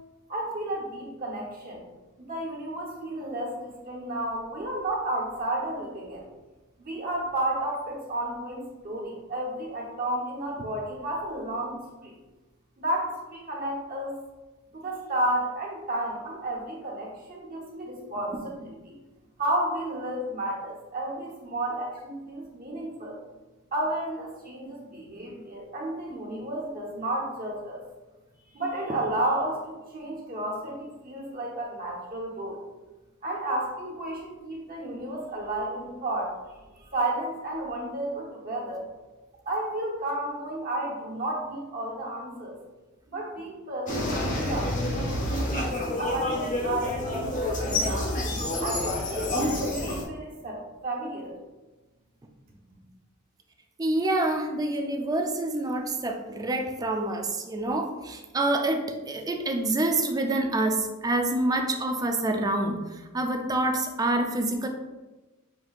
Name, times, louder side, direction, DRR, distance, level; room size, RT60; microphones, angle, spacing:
voice 1, 0.3-1.8 2.2-6.3 6.8-12.1 12.8-14.2 14.7-18.9 19.4-23.2 23.7-27.8 28.5-32.6 33.2-38.8 39.4-42.6 43.1-44.7 45.6-48.1 48.6-51.4, right 1 dB, 40° right, -2 dB, 1.0 m, -32 dB
sound 1, 43.9-50.0, left 1 dB, 35° left, 0.8 m, -28 dB
voice 2, 53.8-64.7, right 2 dB, 15° right, 3 dB, 0.3 m, -27 dB
5.8 x 2.7 x 2.4 m, 1.1 s
head